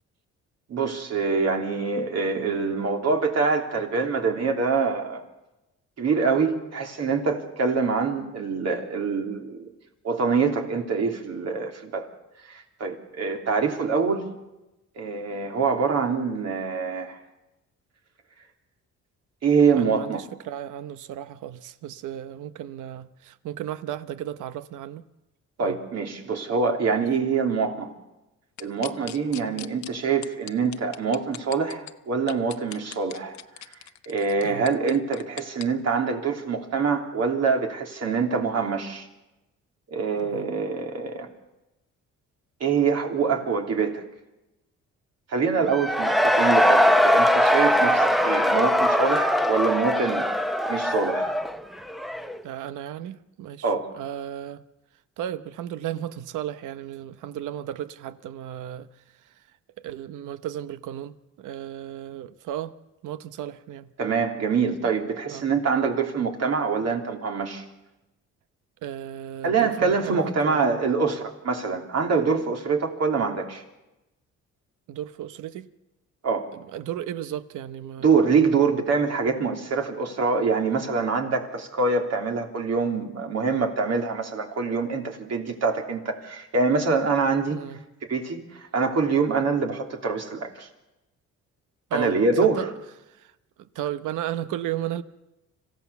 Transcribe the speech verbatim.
بُص، يعني آآ الموضوع بتاع التربية المدنية ده كبير أوي، تحس إن أنت بتتكلم عن ال ال وطنيتك أنت إيه في ال في البلد. طيب آآ تعريفه الأول آآ هو عبارة عن آه، إيه هي انا ما عنديش المواطنة؟ فكرة عنه الصراحة خالص، بس ممكن ممكن واحدة واحدة كده تعرفنا عنه. طيب ماشي، بُص هو يعني إيه هي المواطنة؟ المواطنة دي يعني أنت شايف إن أنت مواطن صالح والّا مواطن مش صالح؟ آآ اه، هل أنت بتحس إن أنت عندك دور في المجتمع والّا بتحس إن أنت مُهمّش؟ آآ إيه هي حقوقك وواجباتك؟ خلّينا الأول في النقطتين اللي فاتوا دول، أنت شايف نَفْسك إيه، مواطن صالح والّا مواطن مش صالح؟ انا يعني ماشي. آه، آه طيب الحمد لله مواطن صالح، يعني الحمد لله ما ضرتش حد، ما ملتزم بالقانون. آه فاه مواطن صالح يعني. تمام جميل، طيب بتحس اه، إن أنت عندك دور في المجتمع والّا أنت مُهمّش؟ آه، خلّينا دور في نتكلّم في المجتمع ك مجتمع الأسرة مثلًا، عندك دور في أسرتك والّا ما عندكش؟ دور في أسرتي. آه. دور ايه بالظبط يعني؟ ما دور ليك دور بتعمل حاجات مؤثرة في الأسرة، يعني مثلا عندك تاسكاية بتعملها كل يوم، مهمة بتعملها مثلا كل يوم أنت في البيت دي بتاعتك أنت. يعني مثلا أنا عندي مم. في بيتي، أنا كل يوم أنا اللي بحط ترابيزة الأكل، أنا اه ليا دور. تصدق، طيب انا انا كل يوم انا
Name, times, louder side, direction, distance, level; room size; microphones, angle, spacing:
voice 1, 0.7-5.2 6.0-9.7 10.0-12.1 12.4-14.2 14.9-17.2 19.4-20.2 25.6-27.9 28.6-33.8 34.1-39.1 39.9-41.3 42.6-44.0 45.3-50.3 50.7-51.4 53.6-53.9 64.0-67.7 69.4-73.6 76.2-76.5 78.0-90.7 91.9-92.7, right 5 dB, 60° right, 3.3 m, -25 dB
voice 2, 19.8-25.0 25.6-25.8 34.4-34.6 40.2-40.5 52.4-53.6 54.0-54.6 55.2-58.9 59.8-62.8 63.0-63.9 65.3-65.4 68.8-70.6 74.9-75.7 76.7-78.1 87.5-87.8 91.9-92.1 92.4-92.7 93.2-93.3 93.7-95.0, right 11 dB, 85° right, 0.9 m, -34 dB
sound 1, 28.6-29.9 30.2-31.9 32.3-35.7, left 12 dB, 70° left, 1.0 m, -39 dB
Cheering / Crowd, 45.7-52.4, equal, ahead, 1.0 m, -21 dB
26.5 x 15.5 x 7.0 m
cardioid pair, 90°, 30 cm